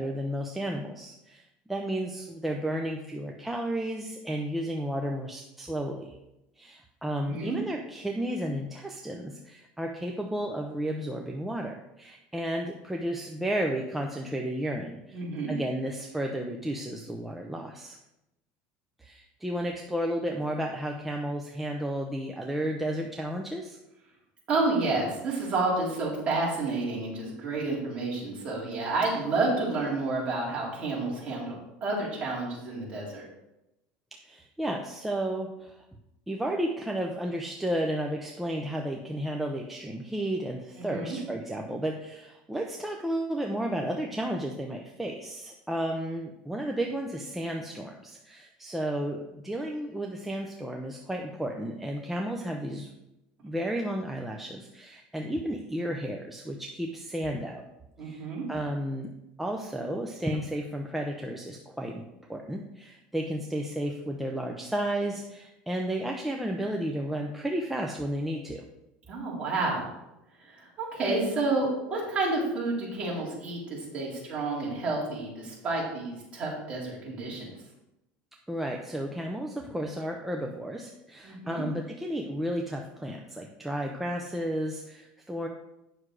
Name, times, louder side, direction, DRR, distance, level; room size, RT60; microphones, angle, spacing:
voice 1, 0.0-6.1 6.6-15.2 15.5-18.0 19.0-23.8 34.2-35.8 36.3-53.0 53.4-57.6 58.0-59.1 59.4-68.6 78.5-85.5, right 1 dB, 5° right, 1 dB, 0.7 m, -33 dB
voice 2, 15.1-15.5 24.5-33.3 40.9-41.2 58.0-58.5 69.1-69.9 70.4-77.5 81.2-81.6, right 3 dB, 30° right, -5 dB, 4.0 m, -30 dB
9.9 x 6.3 x 4.8 m, 0.89 s
cardioid pair, 150°, 4 cm